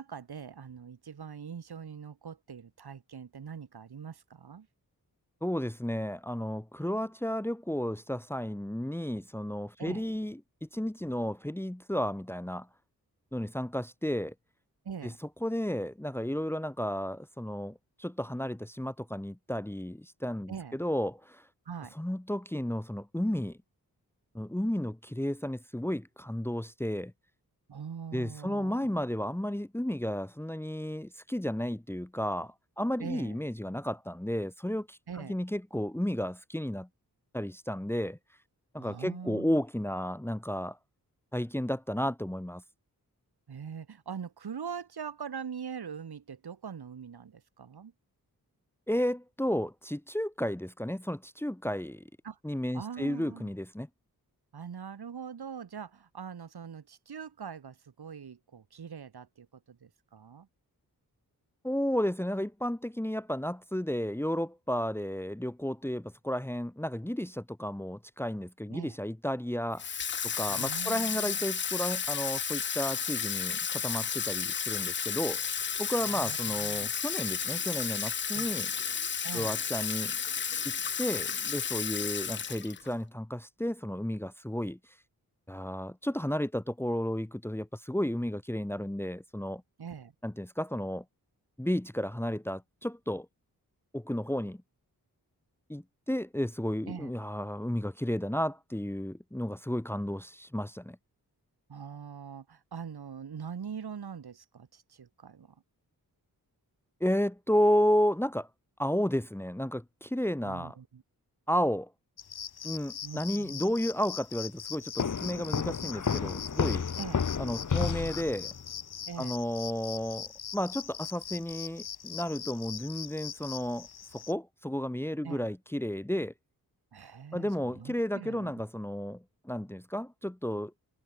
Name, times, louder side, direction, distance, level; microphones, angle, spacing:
voice 1, 0.0-4.7 9.8-10.0 14.8-15.2 20.5-20.8 21.7-21.9 27.7-28.9 33.0-33.4 35.1-35.4 38.8-39.6 43.5-47.9 52.2-52.4 52.7-53.5 54.5-60.5 68.7-69.0 70.5-71.4 76.0-76.9 78.3-78.5 79.2-79.6 89.8-90.1 96.9-97.1 101.7-105.5 110.4-111.0 113.0-113.7 117.0-117.3 119.1-119.4 125.2-125.5 126.9-128.5, right 7 dB, 90° right, 5.7 m, -42 dB
voice 2, 5.4-12.7 13.3-14.3 15.0-15.1 15.4-21.4 22.0-23.6 24.3-27.1 28.1-36.9 37.3-38.2 38.7-40.8 41.3-42.6 48.9-52.0 52.4-53.9 61.6-69.9 70.2-75.4 75.8-78.7 79.3-80.1 80.6-84.8 85.5-89.6 90.2-91.0 91.6-93.3 93.9-94.6 95.7-101.0 107.0-108.5 108.8-110.8 111.5-111.9 112.6-116.9 117.4-118.5 119.2-123.9 124.1-126.3 127.3-130.8, equal, 5° left, 1.8 m, -32 dB
Water tap faucet / Sink (filling or washing), 69.8-82.9, left 7 dB, 30° left, 0.4 m, -33 dB
sound 1, 112.2-124.3, left 8 dB, 85° left, 2.0 m, -42 dB
sound 2, 115.0-118.7, left 6 dB, 50° left, 1.6 m, -31 dB
wide cardioid pair, 100°, 37 cm